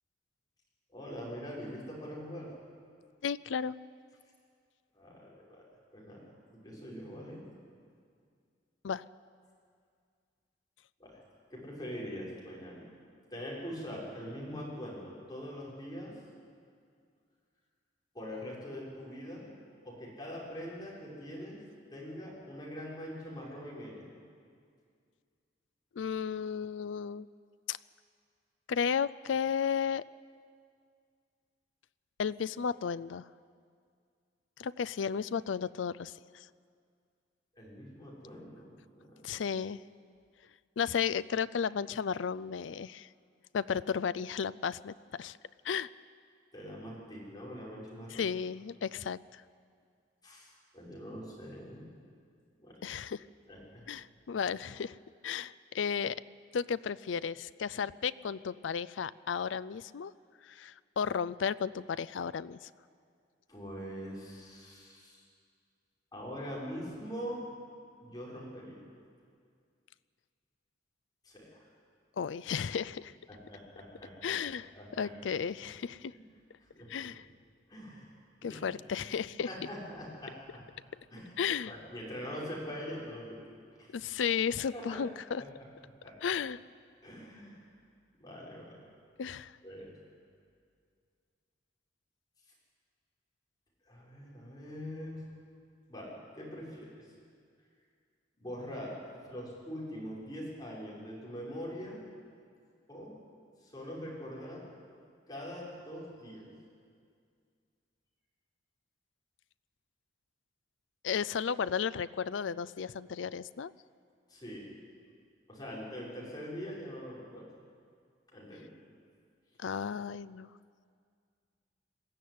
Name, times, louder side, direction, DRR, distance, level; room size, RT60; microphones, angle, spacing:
voice 1, 0.9-2.5 4.9-5.7 5.9-7.4 11.0-11.2 11.5-12.9 13.3-16.1 18.1-19.5 19.8-21.6 21.9-24.1 37.6-38.7 39.0-39.4 46.5-48.2 50.2-51.9 52.6-52.8 53.5-53.8 63.5-65.2 66.1-67.5 68.0-68.9 71.2-71.7 73.3-74.3 74.7-75.1 76.1-76.2 76.6-77.1 77.7-78.1 78.4-78.7 79.4-80.6 81.1-81.3 81.6-83.4 83.8-83.9 84.7-85.0 85.4-85.5 86.0-86.1 87.0-87.6 88.2-88.8 89.6-89.9 93.9-95.2 95.9-97.1 98.4-99.0 99.2-102.0 102.9-103.1 103.6-104.6 105.3-106.5 114.3-114.7 115.5-117.5 118.3-118.7, equal, 20° left, -5 dB, 5.8 m, -43 dB
voice 2, 3.2-3.7 8.8-9.0 26.0-27.3 27.7-27.8 28.7-30.0 32.2-33.2 34.6-36.5 39.2-39.8 40.8-43.1 43.5-45.4 45.6-45.9 48.1-49.4 52.8-53.2 53.9-55.0 55.2-56.2 56.5-60.1 60.4-62.7 72.2-73.1 74.2-76.1 76.9-77.3 78.4-79.5 81.4-81.7 83.9-85.4 86.2-86.6 89.2-89.5 111.0-113.7 119.6-120.5, left 7 dB, 80° left, 18 dB, 0.4 m, -34 dB
21.0 x 14.0 x 9.4 m, 2.2 s
head